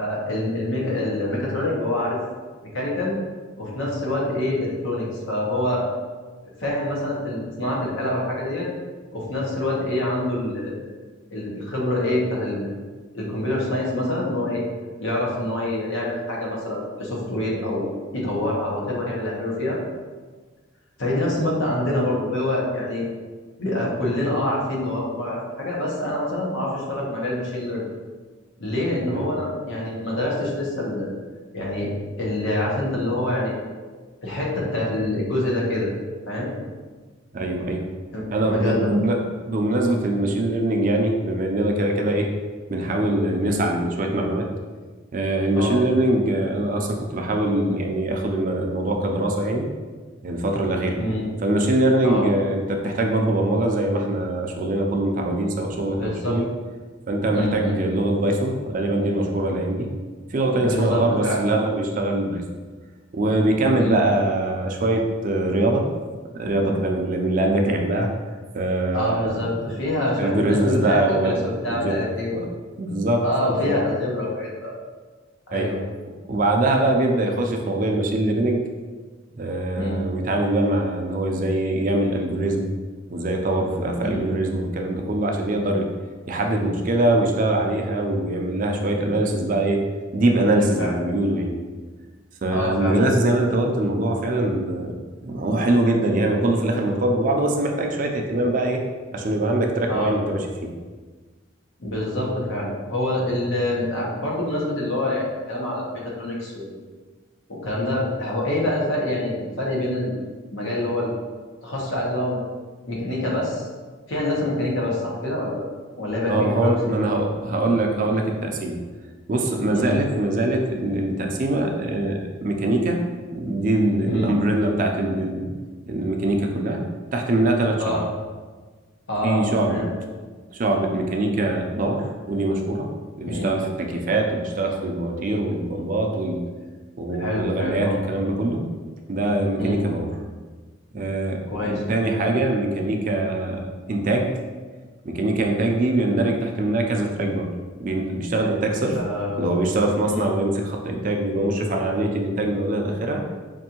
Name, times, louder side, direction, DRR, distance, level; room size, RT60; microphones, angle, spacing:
voice 1, 0.0-2.2 2.7-3.2 3.6-5.9 6.6-8.7 9.1-10.9 11.3-12.7 13.1-14.6 15.0-17.8 18.1-19.8 21.0-23.0 23.6-27.8 28.6-31.1 31.5-33.7 34.2-35.9 36.3-36.5 38.1-38.9 43.4-43.6 45.6-45.9 51.0-51.2 52.0-52.4 55.9-56.4 57.3-57.8 60.6-61.5 63.8-64.0 68.9-72.4 73.2-74.7 75.5-75.9 79.7-80.1 84.0-84.3 90.8-90.9 92.5-93.1 99.9-100.1 101.8-105.9 106.2-106.7 107.5-110.2 110.5-111.1 111.6-112.4 112.9-113.7 114.1-115.7 116.0-117.0 119.7-120.0 124.0-124.3 127.8-128.0 129.1-129.9 133.3-133.5 137.2-138.0 139.6-139.8 141.5-142.0 148.9-149.6 150.1-150.3, left 1 dB, 70° left, -4 dB, 1.1 m, -26 dB
voice 2, 37.3-37.8 38.3-39.2 39.5-42.3 42.7-44.5 45.1-49.7 50.2-51.0 51.4-56.5 57.1-59.9 60.3-62.4 63.1-65.9 66.3-68.1 68.5-69.2 69.6-69.7 70.2-71.4 71.7-72.0 72.3-72.5 72.8-73.2 73.6-73.7 75.5-75.7 76.3-78.6 79.4-82.7 83.1-85.9 86.3-89.8 90.1-91.5 92.4-94.9 95.2-98.8 99.1-100.5 116.3-118.7 119.3-123.0 123.3-125.6 125.9-126.8 127.1-128.0 129.2-129.8 130.5-132.9 133.2-136.4 137.0-138.6 139.1-140.1 140.9-144.3 145.0-147.5 147.8-149.0 149.4-153.2, right 1 dB, 40° right, 1 dB, 0.4 m, -23 dB
5.2 x 2.6 x 2.9 m, 1.4 s
head